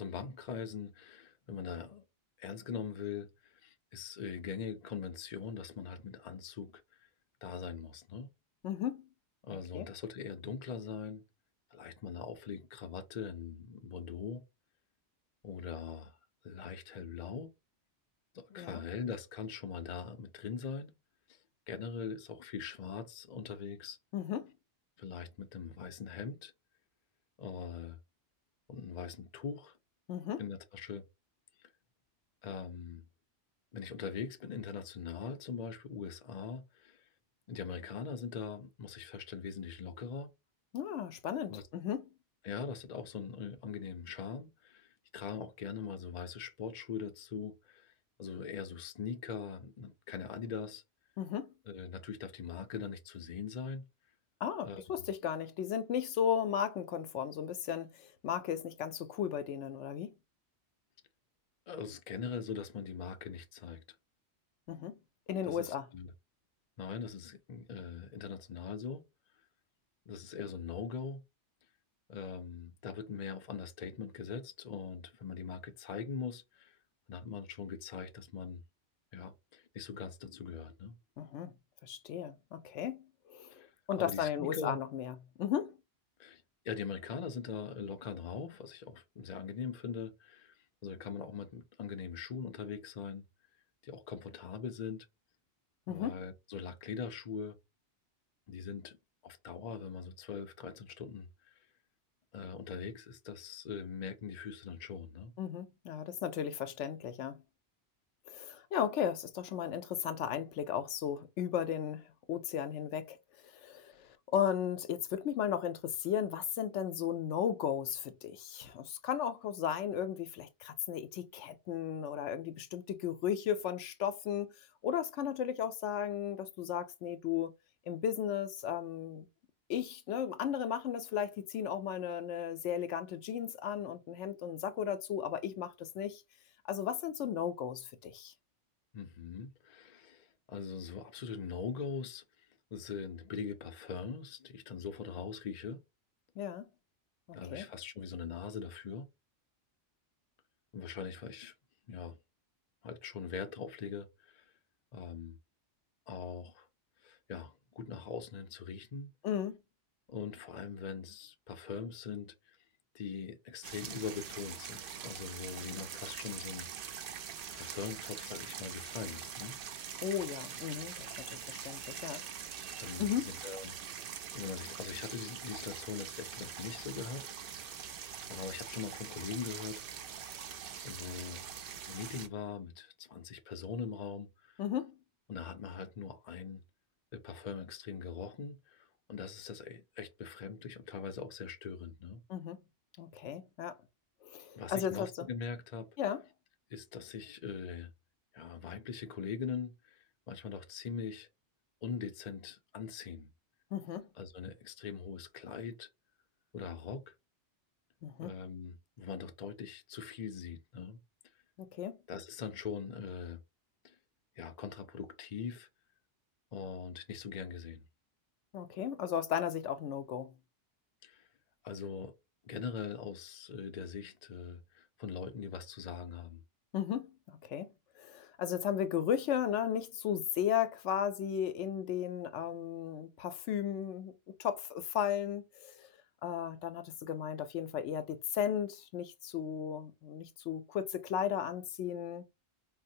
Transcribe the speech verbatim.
In Bankkreisen, wenn man da ernst genommen will, ist, äh, gängige Konvention, dass man halt mit Anzug da sein muss, ne? Mhm. Also, und Okay. das sollte eher dunkler sein, vielleicht mal 'ne auffällige Krawatte in Bordeaux oder leicht hellblau. So Ja. Aquarell, das kann schon mal da mit drin sein. Generell ist auch viel schwarz unterwegs, Mhm. vielleicht mit 'nem weißen Hemd, äh, und 'n weißen Tuch in Mhm. der Tasche. Ähm, wenn ich unterwegs bin, international, zum Beispiel U S A, die Amerikaner sind da, muss ich feststellen, wesentlich lockerer. Ah, spannend. Was Mhm. ja, das hat auch so 'n, äh, angenehmen Charme. Die tragen auch gerne mal so weiße Sportschuhe dazu, also eher so Sneaker, ne, keine Adidas. Mhm. Äh, natürlich darf die Marke da nicht zu sehen sein. Ah, das wusste Ähm ich gar nicht. Die sind nicht so markenkonform, so 'n bisschen Marke ist nicht ganz so cool bei denen, oder wie? Also, es ist generell so, dass man die Marke nicht zeigt. Mhm. In den Das ist, USA? äh nein, das ist, äh, international so. Das ist eher so 'n No-Go. Ähm, da wird mehr auf Understatement gesetzt und wenn man die Marke zeigen muss, dann hat man schon gezeigt, dass man, ja, nicht so ganz dazugehört, ne? Mhm, verstehe, okay. Und Aber das die dann in den USA Sneaker noch mehr? Mhm. Ja, die Amerikaner sind da, äh, locker drauf, was ich auch sehr angenehm finde. Also, da kann man auch mit mit angenehmen Schuhen unterwegs sein, die auch komfortabel sind, Mhm. weil so Lack-Lederschuhe, die sind auf Dauer, wenn man so zwölf, dreizehn Stunden, äh, unterwegs ist, das, äh, merken die Füße dann schon, ne? Mhm. Ja, das ist natürlich verständlich, ja. Ja, okay, das ist doch schon mal 'n interessanter Einblick auch so über den Ozean hinweg. Und jetzt würde mich mal noch interessieren, was sind denn so No-Gos für dich? Es kann auch ko sein, irgendwie vielleicht kratzende Etiketten oder irgendwie bestimmte Gerüche von Stoffen. Oder es kann natürlich auch sagen, dass du sagst: „Ne, du im Business, ähm, ich ne, andere machen das vielleicht, die ziehen auch mal 'ne 'ne sehr elegante Jeans an und 'n Hemd und 'n Sakko dazu, aber ich mache das nicht.“ Also, was sind so No-Gos für dich? Mhm. Also, so absolute No-Gos sind billige Parfums, die ich dann sofort rausrieche. Ja, Da habe ich okay. fast schon wie so 'ne Nase dafür. Und wahrscheinlich, weil ich, ja, halt schon Wert drauf lege, ähm, auch, ja, gut nach außen hin zu riechen. Mhm. Und vor allem, wenn's Parfums sind, die extrem überbetont sind, also wo jemand fast schon so 'n Parfümtopf, sage ich mal, gefallen ist, ne? Oh ja, mhm, das ist natürlich verständlich, ja. Dann Mhm. sind da also, ich hatte die die Situation jetzt echt noch nicht so gehabt, aber ich habe schon mal von Kollegen gehört, wo 'n Meeting war mit zwanzig Personen im Raum Mhm. und da hat man halt nur ein, äh, Parfum extrem gerochen und das ist das e echt befremdlich und teilweise auch sehr störend, ne? Mhm, okay, ja. Was Also, ich jetzt noch hast so du gemerkt habe, ja? ist, dass sich, äh, ja, weibliche Kolleginnen manchmal doch ziemlich undezent anziehen. Mhm. Also, 'ne extrem hohes Kleid oder Rock, Mhm. ähm, wo man doch deutlich zu viel sieht, ne? Okay. Das ist dann schon, äh, ja, kontraproduktiv und nicht so gern gesehen. Okay, also aus deiner Sicht auch 'n No-Go? Also, generell aus, äh, der Sicht, äh, von Leuten, die was zu sagen haben. Mhm, okay. Also, jetzt haben wir Gerüche, ne, nicht zu sehr quasi in den, ähm, Parfümtopf fallen. Äh, dann hattest du gemeint, auf jeden Fall eher dezent, nicht zu nicht zu kurze Kleider anziehen.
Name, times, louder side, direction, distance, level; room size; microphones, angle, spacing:
voice 1, 0.0-2.0 2.4-7.1 7.4-8.3 9.4-11.2 11.7-14.4 15.4-16.2 16.4-17.5 18.3-20.9 21.3-21.4 21.7-24.0 25.0-26.5 27.4-28.0 28.7-29.8 30.4-31.0 31.6-31.7 32.4-33.1 33.7-37.0 37.5-40.3 41.5-41.6 42.4-47.9 48.2-50.8 51.7-53.8 54.6-54.8 61.7-63.8 65.4-66.1 66.8-69.0 70.1-71.2 72.1-76.8 77.1-78.6 79.1-81.0 83.5-84.8 86.2-93.2 93.8-95.1 95.9-97.6 98.5-99.0 99.2-101.6 102.3-105.3 138.9-142.2 142.7-145.8 147.3-149.1 150.7-151.5 151.9-152.2 152.8-154.5 154.9-155.4 156.1-156.7 157.0-159.1 160.1-162.6 162.9-167.0 167.5-169.6 172.8-173.8 174.3-177.8 178.3-179.8 180.8-181.4 181.9-184.6 185.3-186.6 187.1-192.2 194.5-195.9 196.7-197.9 198.3-201.3 201.8-203.3 204.2-205.9 206.5-207.1 208.2-211.0 212.1-213.4 213.8-214.0 214.4-215.7 216.5-217.9 221.0-221.3 221.6-222.1 222.4-226.4, left 6 dB, 50° left, 0.5 m, -42 dB
voice 2, 8.6-9.0 9.5-9.9 18.6-18.8 24.1-24.5 30.1-30.4 40.7-42.0 51.2-51.5 54.4-60.1 64.7-65.0 65.3-65.9 81.2-81.5 81.8-83.6 83.9-85.8 95.9-96.2 105.4-107.4 108.3-113.2 113.6-124.5 124.8-127.5 127.9-129.3 129.7-136.2 136.6-138.3 146.4-146.7 147.3-147.7 159.2-159.6 170.0-172.2 173.0-173.3 184.6-184.9 192.3-192.6 193.0-193.8 194.2-195.3 196.0-196.2 203.7-204.1 208.0-208.3 211.6-212.0 218.5-220.3 226.7-234.1 234.4-235.9 236.2-242.3, left 9 dB, 80° left, 0.9 m, -35 dB
sound 1, 163.6-182.3, right 8 dB, 60° right, 0.7 m, -44 dB
4.3 x 2.0 x 2.6 m
omnidirectional pair, 1.2 m